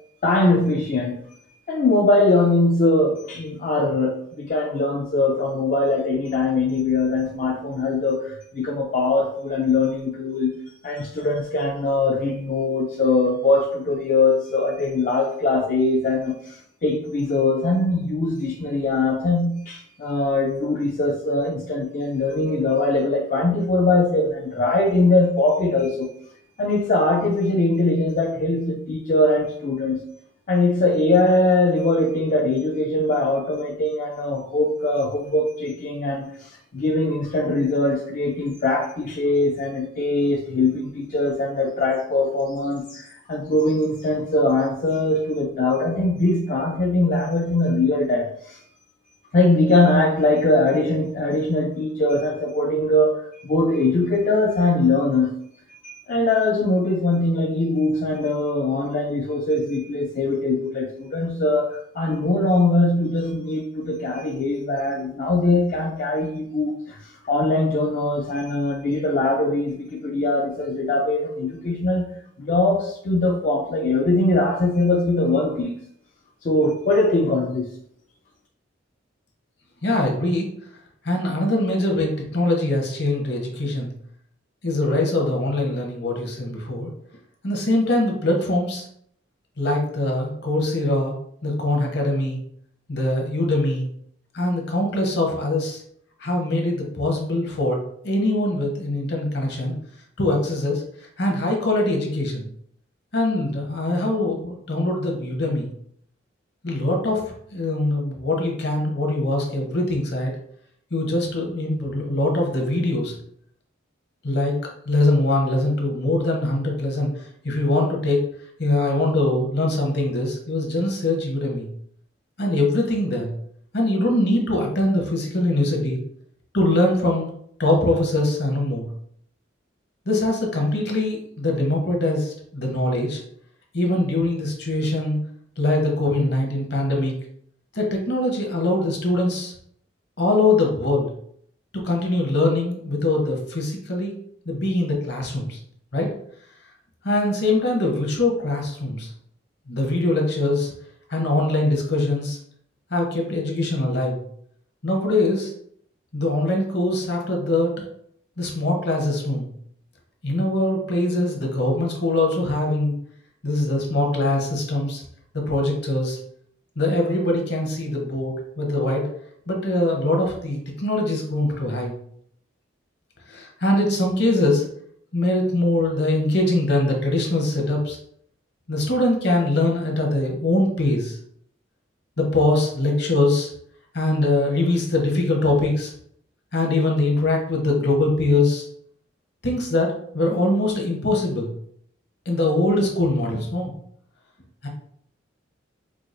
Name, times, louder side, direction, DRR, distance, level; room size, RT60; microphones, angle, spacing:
voice 1, 0.2-1.2 1.7-10.5 10.8-16.6 16.8-26.1 26.6-30.0 30.5-48.6 49.3-55.3 55.7-72.1 72.4-75.7 76.4-77.7, left 2 dB, 40° left, 0 dB, 0.3 m, -21 dB
voice 2, 79.8-80.5 81.0-83.9 84.6-86.9 87.4-88.9 89.6-91.1 91.4-92.4 92.9-93.9 94.3-95.8 96.2-99.7 100.2-100.8 101.2-102.5 103.1-105.7 106.6-107.2 107.5-110.3 110.9-113.1 114.2-114.6 114.9-117.1 117.4-118.2 118.6-121.7 122.4-123.3 123.7-126.0 126.5-127.3 127.6-128.9 130.1-133.2 133.7-135.2 135.6-137.1 137.7-139.5 140.2-141.1 141.8-144.1 144.5-145.6 145.9-146.1 147.0-149.1 149.7-150.7 151.1-152.4 152.9-154.2 154.8-155.5 156.1-157.8 158.4-159.5 160.2-162.9 163.4-165.0 165.3-166.2 166.8-169.1 169.5-171.9 173.3-174.6 175.1-178.0 178.7-181.2 182.2-183.5 183.9-185.9 186.5-188.6 189.4-191.5 192.3-193.7 194.6-194.7, left 2 dB, 55° left, 1 dB, 0.8 m, -22 dB
4.6 x 2.3 x 2.5 m, 0.67 s
head